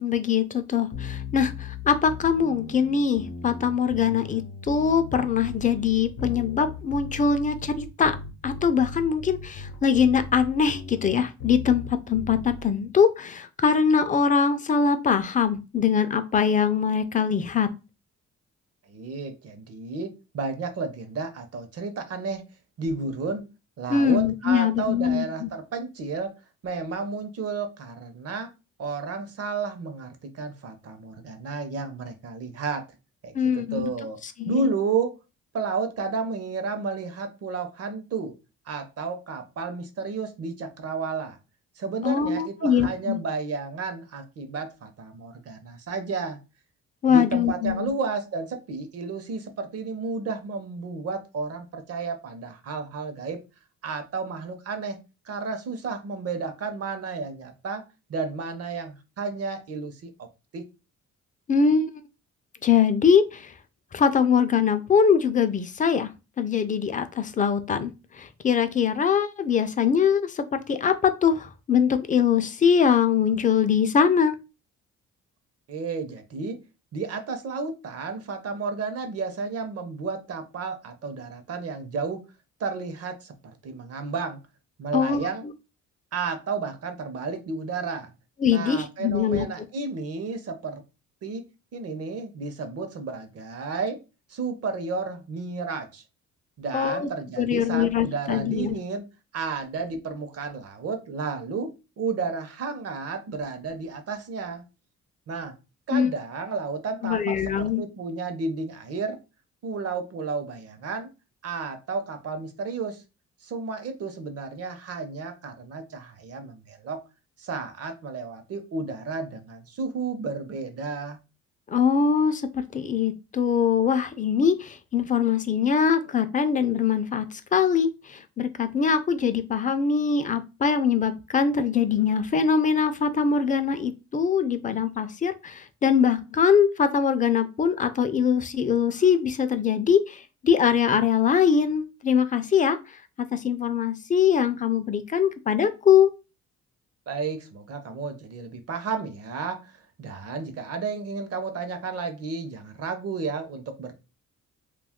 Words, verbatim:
begitu tuh. Nah, apakah mungkin nih fata morgana itu pernah jadi penyebab munculnya cerita atau bahkan mungkin legenda aneh gitu ya di tempat-tempat tertentu karena orang salah paham dengan apa yang mereka lihat? Baik, jadi banyak legenda atau cerita aneh di gurun, laut, Hmm, ya atau daerah benar. terpencil memang muncul karena orang salah mengartikan fata morgana yang mereka lihat. Kayak gitu Hmm, tuh. betul sih. Dulu, pelaut kadang mengira melihat pulau hantu atau kapal misterius di Cakrawala. Sebenarnya Oh, itu iya hanya iya. bayangan akibat fata morgana saja. Di Waduh. tempat yang luas dan sepi, ilusi seperti ini mudah membuat orang percaya pada hal-hal gaib atau makhluk aneh karena susah membedakan mana yang nyata dan mana yang hanya ilusi optik. Hmm, jadi fata morgana pun juga bisa ya terjadi di atas lautan. Kira-kira biasanya seperti apa tuh bentuk ilusi yang muncul di sana? Oke, jadi di atas lautan, Fata Morgana biasanya membuat kapal atau daratan yang jauh terlihat seperti mengambang, Oh, melayang, atau bahkan terbalik di udara. widih, Nah, gimana fenomena tuh? ini seperti ini nih disebut sebagai superior mirage Oh, dan terjadi superior saat mirage udara tadi ya? dingin ada di permukaan laut, lalu udara hangat berada di atasnya. Nah, Hmm, kadang lautan tampak kebayang. seperti punya dinding air, pulau-pulau bayangan, atau kapal misterius. Semua itu sebenarnya hanya karena cahaya membelok saat melewati udara dengan suhu berbeda. Oh, seperti itu. Wah, ini informasinya keren dan bermanfaat sekali. Berkatnya aku jadi paham nih apa yang menyebabkan terjadinya fenomena fata morgana itu di padang pasir dan bahkan fata morgana pun atau ilusi-ilusi bisa terjadi di area-area lain. Terima kasih ya atas informasi yang kamu berikan kepadaku. Baik, semoga kamu jadi lebih paham ya. Dan jika ada yang ingin kamu tanyakan lagi, jangan ragu ya untuk ber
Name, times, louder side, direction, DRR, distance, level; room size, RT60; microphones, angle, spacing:
voice 1, 0.0-8.2 8.4-17.7 23.9-25.5 33.3-33.9 34.2-34.7 42.0-43.2 47.0-47.9 61.5-61.9 62.6-63.5 63.9-66.1 66.4-74.3 84.9-85.3 88.4-89.5 96.7-97.1 97.4-98.8 105.9-106.1 107.0-107.8 121.7-142.8 143.3-146.1, left 7 dB, 25° left, 10 dB, 0.3 m, -22 dB
sound 1, 0.9-12.7, left 5 dB, 90° left, 0.6 m, -37 dB
voice 2, 18.9-22.4 22.8-23.4 23.8-26.3 26.6-28.5 28.8-32.8 33.2-34.2 34.5-35.1 35.5-38.3 38.7-41.4 41.8-46.4 47.1-53.4 53.8-55.0 55.2-57.8 58.1-60.3 60.5-60.7 75.7-76.6 76.9-82.2 82.6-83.3 83.6-84.4 84.8-85.4 86.1-88.1 88.5-90.8 91.2-91.4 91.7-94.0 94.3-96.0 96.6-99.0 99.3-104.6 105.3-105.5 105.9-109.2 109.6-111.1 111.4-113.0 113.4-117.0 117.4-121.2 147.1-149.7 150.0-153.9, right 4 dB, 55° right, 7 dB, 0.7 m, -32 dB
2.3 x 2.2 x 3.5 m, 0.29 s
cardioid pair, 90°, 30 cm